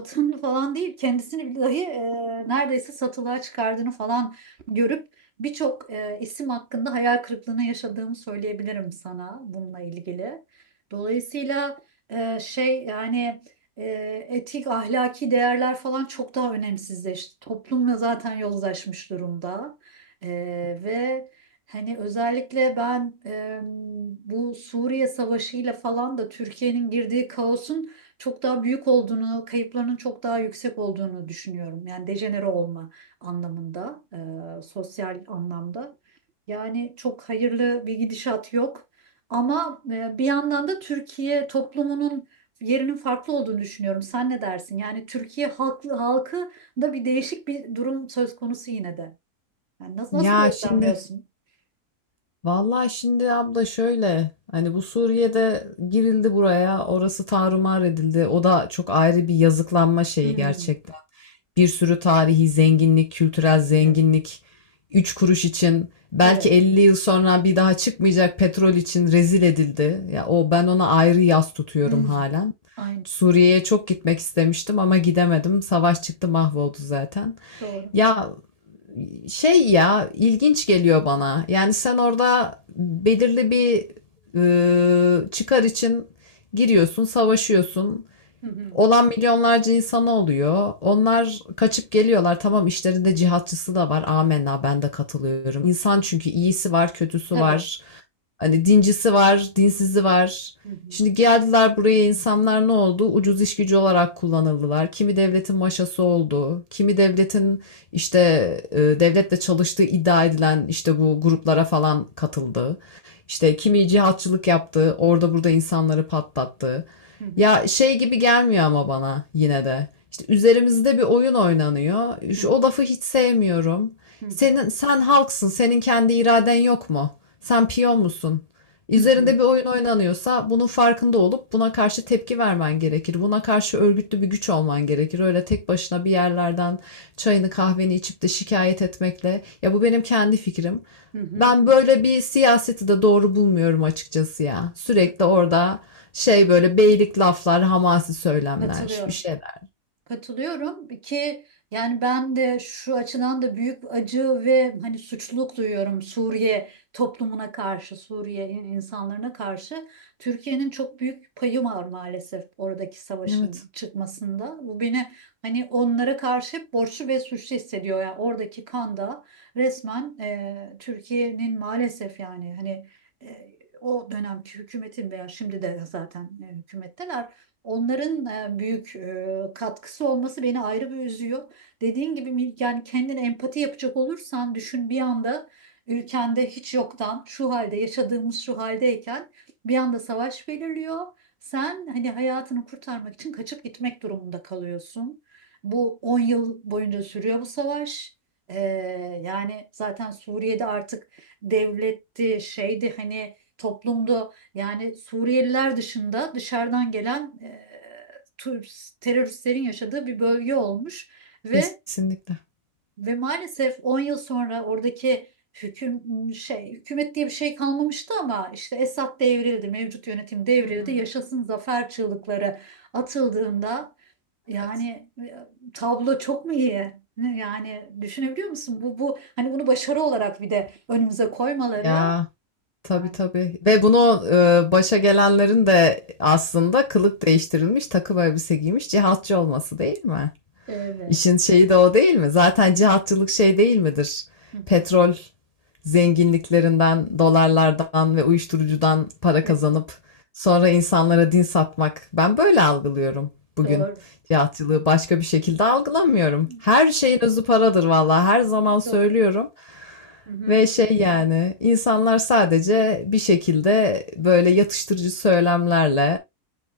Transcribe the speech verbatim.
Satın falan değil, kendisini bile dahi, eee, neredeyse satılığa çıkardığını falan görüp birçok, eee, isim hakkında hayal kırıklığına yaşadığımı söyleyebilirim sana bununla ilgili. Dolayısıyla, eee, şey, yani, eee, etik, ahlaki değerler falan çok daha önemsizleşti. Toplumla zaten yozlaşmış durumda, eee, ve, hani, özellikle ben, emm, bu Suriye Savaşı'yla falan da Türkiye'nin girdiği kaosun çok daha büyük olduğunu, kayıplarının çok daha yüksek olduğunu düşünüyorum. Yani dejenere olma anlamında, eee, sosyal anlamda. Yani çok hayırlı bir gidişat yok ama, eee, bir yandan da Türkiye toplumunun yerinin farklı olduğunu düşünüyorum. Sen ne dersin? Yani Türkiye halkı halkı da bir değişik bir durum söz konusu yine de. Yani nas nasıl Ya şimdi gözlemliyorsun? vallahi şimdi abla şöyle hani bu Suriye'de girildi buraya, orası tarumar edildi. O da çok ayrı bir yazıklanma şeyi Hımm. gerçekten. Bir sürü tarihi zenginlik, kültürel Evet, zenginlik, üç kuruş için belki evet. elli yıl sonra bir daha çıkmayacak petrol için rezil edildi. Ya o, ben ona ayrı yas tutuyorum Hımm. halen. Aynen, Suriye'ye çok gitmek istemiştim ama gidemedim. Savaş çıktı, mahvoldu zaten. doğru. Ya şey, ya ilginç geliyor bana. Yani sen orada belirli bir e, çıkar için giriyorsun, savaşıyorsun. Hı hı. Olan milyonlarca insan oluyor. Onlar kaçıp geliyorlar. Tamam, işlerinde cihatçısı da var. Amenna, ben de katılıyorum. İnsan çünkü iyisi var, kötüsü Evet. var. Hani dincisi var, dinsizi var. Hı hı. Şimdi geldiler buraya, insanlar ne oldu? Ucuz iş gücü olarak kullanıldılar. Kimi devletin maşası oldu. Kimi devletin işte e, devletle çalıştığı iddia edilen işte bu gruplara falan katıldı. İşte kimi cihatçılık yaptı, orada burada insanları patlattı. Hı hı. Ya şey gibi gelmiyor ama bana yine de. İşte üzerimizde bir oyun oynanıyor. Hı Şu o hı. lafı hiç sevmiyorum. Hı hı. Senin sen halksın, senin kendi iraden yok mu? Sen piyon musun? Hı hı. Üzerinde bir oyun oynanıyorsa bunun farkında olup buna karşı tepki vermen gerekir. Buna karşı örgütlü bir güç olman gerekir. Öyle tek başına bir yerlerden çayını kahveni içip de şikayet etmekle. Ya bu benim kendi fikrim. Hı hı. Ben böyle bir siyaseti de doğru bulmuyorum açıkçası ya. Sürekli orada şey, böyle beylik laflar, hamasi söylemler, bir Katılıyorum. şeyler. Katılıyorum ki yani ben de şu açıdan da büyük acı ve hani suçluluk duyuyorum Suriye toplumuna karşı, Suriye insanlarına karşı. Türkiye'nin çok büyük payı var maalesef oradaki savaşın Evet. çıkmasında. Bu beni hani onlara karşı hep borçlu ve suçlu hissediyor. Yani oradaki kan da resmen eee, Türkiye'nin maalesef yani hani eee, o dönemki hükümetin veya şimdi de zaten e, hükümetteler onların, eee, büyük, eee, katkısı olması beni ayrı bir üzüyor. Dediğin gibi mi yani kendine empati yapacak olursan düşün bir anda ülkende hiç yoktan şu hâlde yaşadığımız şu hâldeyken bir anda savaş belirliyor. Sen, hani, hayatını kurtarmak için kaçıp gitmek durumunda kalıyorsun. Bu on yıl boyunca sürüyor bu savaş. Eee, yani zaten Suriye'de artık devletti, şeydi, hani, toplumdu yani Suriyeliler dışında dışarıdan gelen, eee, turist teröristlerin yaşadığı bir bölge olmuş ve Kesinlikle. ve maalesef on yıl sonra oradaki hüküm şey, hükümet diye bir şey kalmamıştı ama işte Esad devrildi, mevcut yönetim Hı devrildi, hı. yaşasın zafer çığlıkları atıldığında Evet. yani, eee, tablo çok mu iyi? Ne yani düşünebiliyor musun? Bu bu hani bunu başarı olarak bir de önümüze koymaları Ya tabii yani tabii. Ve bunu e, başa gelenlerin de aslında kılık değiştirilmiş, takım elbise giymiş cihatçı olması değil mi? evet. İşin şeyi de o değil mi? Zaten cihatçılık şey değil midir? Hı hı. Petrol zenginliklerinden, dolarlardan ve uyuşturucudan para Evet, kazanıp sonra insanlara din satmak. Ben böyle algılıyorum bugün doğru, cihatçılığı. Başka bir şekilde algılamıyorum. Her şeyin özü paradır vallahi. Her zaman doğru. söylüyorum. Hı hı. Ve şey, yani insanlar sadece bir şekilde böyle yatıştırıcı söylemlerle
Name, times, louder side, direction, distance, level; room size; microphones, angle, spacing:
voice 1, 0.0-5.1 5.4-10.4 10.9-11.8 12.1-13.4 13.8-21.3 21.7-35.9 36.5-38.8 39.3-42.2 42.6-49.1 49.8-51.2 60.2-60.7 63.8-63.9 66.2-66.5 71.8-72.2 72.8-73.0 77.6-78.0 88.4-88.8 97.3-97.6 100.6-101.0 117.2-117.5 122.4-122.5 124.2-124.4 129.0-129.3 141.1-141.7 148.6-149.2 150.1-151.4 151.7-172.9 173.2-173.5 173.8-177.3 177.6-189.2 189.6-191.1 191.5-195.2 195.6-198.1 198.5-201.0 201.3-203.3 203.6-211.7 213.0-215.3 215.5-223.9 224.5-232.1 232.9-233.2 240.7-241.2 244.5-244.8 249.4-249.6 253.6-254.0 256.5-256.6 258.9-259.0 260.3-260.6, right 4 dB, 50° right, 1.0 m, -27 dB
voice 2, 50.1-50.9 52.4-60.7 61.2-61.3 61.6-64.4 64.9-65.9 66.1-72.5 73.0-78.3 78.9-83.8 84.3-86.1 86.5-88.0 88.7-97.8 98.4-100.5 100.9-116.8 117.4-119.9 120.3-123.9 124.4-127.1 127.4-128.4 128.9-140.8 141.3-145.8 146.1-149.4 163.2-163.5 211.5-211.6 212.0-212.4 224.6-224.7 231.8-232.3 232.8-240.3 241.1-244.2 244.7-245.3 245.8-249.8 250.4-253.3 253.6-253.8 254.3-260.1 260.5-266.2, left 4 dB, 40° left, 0.5 m, -19 dB
7.5 x 6.0 x 2.2 m
omnidirectional pair, 1.7 m